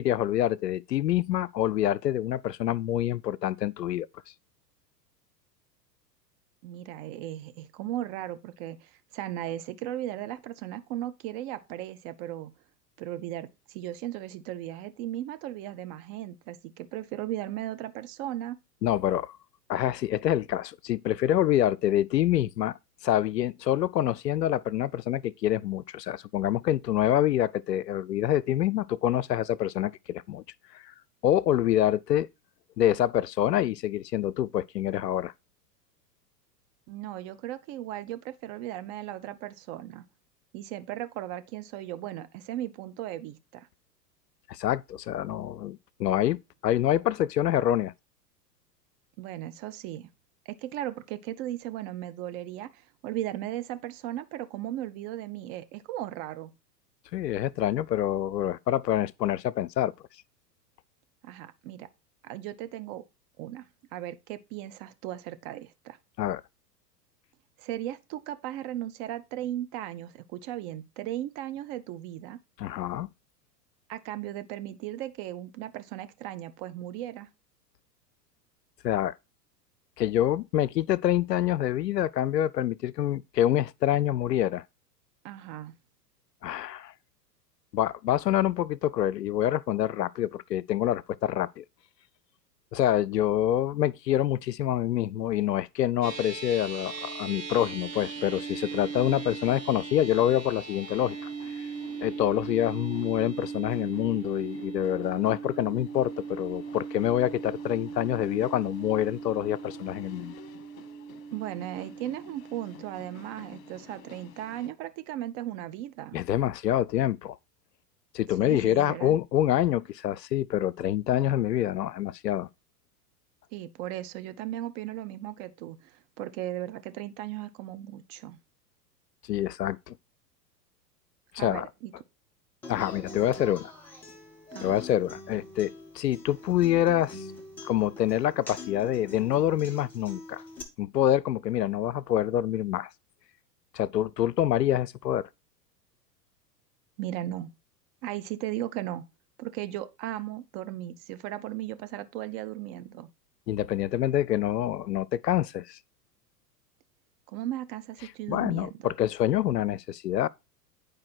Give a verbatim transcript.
¿Preferirías olvidarte de ti misma o olvidarte de una persona muy importante en tu vida, pues? Mira, es, es como raro porque, o sea, nadie se quiere olvidar de las personas que uno quiere y aprecia, pero, pero olvidar, si yo siento que si te olvidas de ti misma, te olvidas de más gente, así que prefiero olvidarme de otra persona. No, pero, ajá, sí, este es el caso. Si prefieres olvidarte de ti misma, sabien- solo conociendo a la, per- una persona que quieres mucho, o sea, supongamos que en tu nueva vida que te olvidas de ti misma, tú conoces a esa persona que quieres mucho. O olvidarte de esa persona y seguir siendo tú, pues, quien eres ahora. No, yo creo que igual yo prefiero olvidarme de la otra persona y siempre recordar quién soy yo. Bueno, ese es mi punto de vista. Exacto, o sea, no, no hay, hay, no hay percepciones erróneas. Bueno, eso sí. Es que claro, porque es que tú dices, bueno, me dolería olvidarme de esa persona, pero ¿cómo me olvido de mí? Eh, es como raro. Sí, es extraño, pero, pero es para poner- ponerse a pensar, pues. Ajá, mira, ah, yo te tengo una. A ver, ¿qué piensas tú acerca de esta? A ver, ¿Serías tú capaz de renunciar a treinta años, escucha bien, treinta años de tu vida ajá. a cambio de permitir de que una persona extraña pues muriera? O sea, que yo me quite treinta años de vida a cambio de permitir que un, que un extraño muriera. Ajá, Ah, Va, va a sonar un poquito cruel y voy a responder rápido porque tengo la respuesta rápida. O sea, yo me quiero muchísimo a mí mismo y no es que no aprecie a, la- a mi prójimo, pues, pero si se trata de una persona desconocida, yo lo veo por la siguiente lógica. Eh, todos los días mueren personas en el mundo y, y de verdad no es porque no me importa, pero ¿por qué me voy a quitar treinta años de vida cuando mueren todos los días personas en el mundo? bueno, ahí tienes un punto, además, esto, o sea, treinta años prácticamente es una vida. Es demasiado tiempo. Si tú me Sí, si dijeras dijeras, un, un año, quizás sí, pero treinta años de mi vida, no, es demasiado. sí, por eso yo también opino lo mismo que tú, porque de verdad que treinta años es como mucho. Sí, exacto. O A sea, ver, ¿y tú? ajá, mira, te voy a hacer una. Te voy a Ajá. hacer una. Este, si tú pudieras como tener la capacidad de, de no dormir más nunca, un poder como que, mira, no vas a poder dormir más. O sea, tú, tú tomarías ese poder. Mira, no. Ahí sí te digo que no, porque yo amo dormir. Si fuera por mí, yo pasara todo el día durmiendo. Independientemente de que no, no te canses. ¿Cómo me da cansa si estoy Bueno, durmiendo? porque el sueño es una necesidad.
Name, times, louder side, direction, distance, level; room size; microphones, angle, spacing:
voice 1, 0.0-4.1 18.8-19.4 19.7-22.8 23.0-30.4 30.7-30.9 31.2-32.3 32.8-35.3 44.5-47.9 57.1-59.9 66.2-66.4 72.6-73.1 78.8-79.1 80.0-84.6 86.4-86.9 87.7-91.6 92.7-101.2 101.6-101.7 102.0-110.4 116.1-117.4 118.1-122.5 129.3-130.0 131.3-131.7 132.7-133.7 134.6-137.3 137.6-140.4 140.8-142.9 143.7-145.3 153.5-155.8 158.0-160.3, left 12 dB, 75° left, 0.5 m, -26 dB
voice 2, 6.6-12.5 13.0-18.6 36.9-40.0 40.5-43.7 49.2-50.1 50.5-56.5 61.2-61.9 62.2-63.0 63.4-66.0 67.6-72.4 73.9-77.3 85.2-85.7 111.3-116.2 118.4-119.2 123.5-128.4 131.4-131.9 134.5-134.7 147.0-147.5 148.0-149.1 149.4-153.1 157.3-158.9, right 13 dB, 35° right, 0.8 m, -36 dB
sound 1, 96.0-114.6, right 5 dB, 50° right, 3.4 m, -39 dB
sound 2, 97.8-114.7, left 12 dB, 55° left, 1.0 m, -53 dB
Human voice / Acoustic guitar, 132.6-140.6, left 3 dB, 5° left, 0.3 m, -44 dB
9.6 x 4.9 x 4.4 m
figure-of-eight pair, 100°, 50 cm